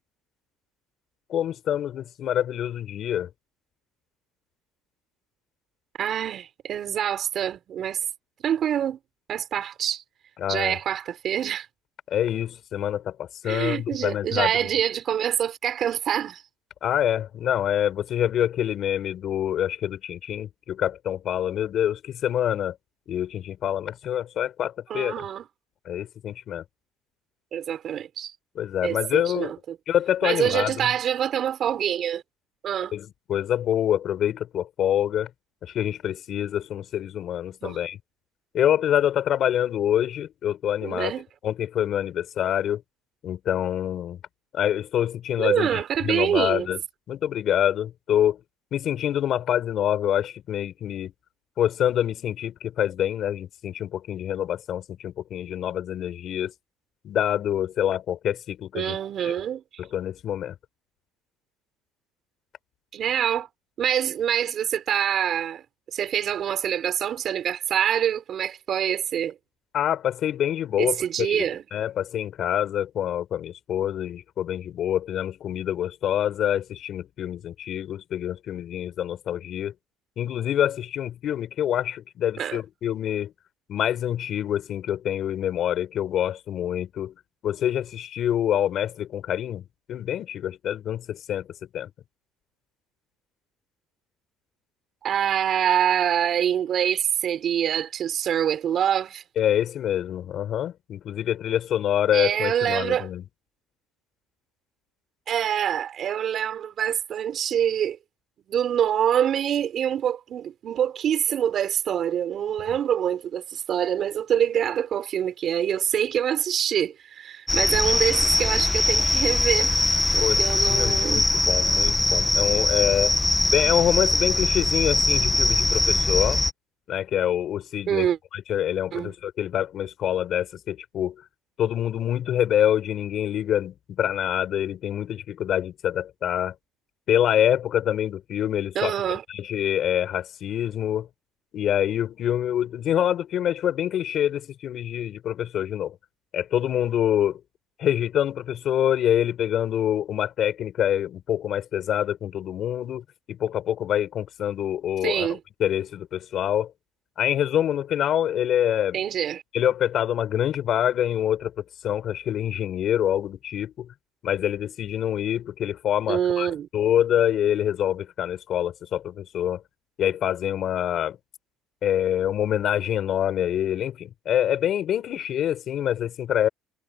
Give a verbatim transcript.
Como estamos nesse maravilhoso dia? Ai, exausta, mas tranquilo, faz parte. Já é Ah, quarta-feira, é isso, a semana tá passando, vai já mais já é nada. dia de começar a ficar cansada. Ah, é. Não, é. Você já viu aquele meme do, eu acho que é do Tintim, que o capitão fala, meu Deus, que semana? E o Tintim fala, mas senhor, só é quarta-feira. Aham, É esse sentimento. exatamente. Pois é, Esse mas eu, sentimento. eu até tô Mas hoje de animado. tarde eu vou ter uma folguinha. Ah, Coisa coisa boa, aproveita a tua folga. Acho que a gente precisa, somos seres humanos bom, também. Eu, apesar de eu estar trabalhando hoje, eu estou animado. né? Ontem foi meu aniversário, então ah, eu estou sentindo as Ah, energias renovadas. parabéns. Muito obrigado. Estou me sentindo numa fase nova, eu acho que meio que me forçando a me sentir, porque faz bem, né? A gente sentir um pouquinho de renovação, sentir um pouquinho de novas energias, dado, sei lá, qualquer ciclo que a gente vive. Uhum, Eu estou nesse momento. real. Mas, mas você tá. Você fez alguma celebração pro seu aniversário? Como é que foi esse, Ah, passei bem de boa, esse passei, dia? é, passei em casa com a, com a minha esposa, a gente ficou bem de boa, fizemos comida gostosa, assistimos filmes antigos, peguei uns filmezinhos da nostalgia. Inclusive, eu assisti um filme que eu acho que deve ser Ah, o filme mais antigo, assim, que eu tenho em memória, que eu gosto muito. Você já assistiu ao Mestre com Carinho? Filme bem antigo, acho que é dos anos sessenta, setenta. Ah, em inglês seria To Sir with Love. É esse mesmo, aham. Inclusive, a trilha sonora é com É, eu esse nome lembro, também. é, eu lembro bastante do nome e um, pou- um pouquíssimo da história. Eu não lembro muito dessa história, mas eu tô ligada qual filme que é. E eu sei que eu assisti. Mas é um desses que eu acho que eu tenho que rever. Pô, Porque esse eu filme é muito não. bom, muito bom. É um, é, bem, é um romance bem clichêzinho, assim, de filme de professor, né? Que é o, o Sidney Hum, Poitier, ele é um hum, professor que ele vai para uma escola dessas que é, tipo, todo mundo muito rebelde, ninguém liga pra nada, ele tem muita dificuldade de se adaptar. Pela época também do filme, ele sofre aham, bastante é, racismo. E aí o filme, o desenrolar do filme é, tipo, é bem clichê desses filmes de, de professor, de novo. É todo mundo rejeitando o professor e aí ele pegando uma técnica um pouco mais pesada com todo mundo e pouco a pouco vai conquistando o, a- sim, o interesse do pessoal. Aí, em resumo, no final, ele é, entendi. ele é ofertado uma grande vaga em outra profissão, que eu acho que ele é engenheiro ou algo do tipo, mas ele decide não ir porque ele forma a classe Hum, toda e aí ele resolve ficar na escola, ser só professor. E aí fazem uma é uma homenagem enorme a ele, enfim. É, é bem, bem clichê, assim, mas assim, pra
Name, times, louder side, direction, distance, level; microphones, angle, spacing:
voice 1, 1.3-3.3 10.4-10.8 12.1-14.7 16.8-22.8 23.1-25.1 25.8-26.6 28.5-29.5 29.9-30.9 32.9-35.3 35.6-38.0 38.5-41.1 41.4-42.8 43.2-44.2 44.5-46.8 47.1-48.4 48.7-51.1 51.6-56.5 57.0-59.3 59.8-60.5 69.7-71.5 71.7-79.7 80.2-83.3 83.7-87.1 87.4-91.5 91.7-91.9 99.4-103.2 120.2-120.4 120.7-123.2 123.5-126.4 126.9-131.2 131.6-136.5 137.1-138.9 139.3-141.1 141.5-146.0 146.3-147.4 147.8-155.3 155.6-156.7 157.2-159.0 159.5-163.9 164.2-169.6 170.0-171.2 171.8-176.5, left 10 dB, 40° left, 6.3 m, -26 dB
voice 2, 6.0-8.0 8.4-9.0 9.3-10.0 10.5-11.7 13.5-16.4 24.9-25.5 27.5-28.3 28.8-29.8 30.2-32.2 32.6-32.9 37.6-37.8 40.8-41.3 45.4-46.7 58.7-59.8 62.9-63.5 63.8-65.6 65.9-69.4 70.8-71.6 82.4-82.6 95.0-99.2 102.1-103.1 105.3-108.0 108.5-119.7 120.1-121.3 127.9-128.2 128.9-129.1 138.8-139.2 155.0-155.4 158.9-159.4 166.1-166.7, right 9 dB, 40° right, 5.5 m, -25 dB
sound 1, 117.5-126.5, left 2 dB, 10° left, 1.4 m, -22 dB
cardioid pair, 165°, 0 cm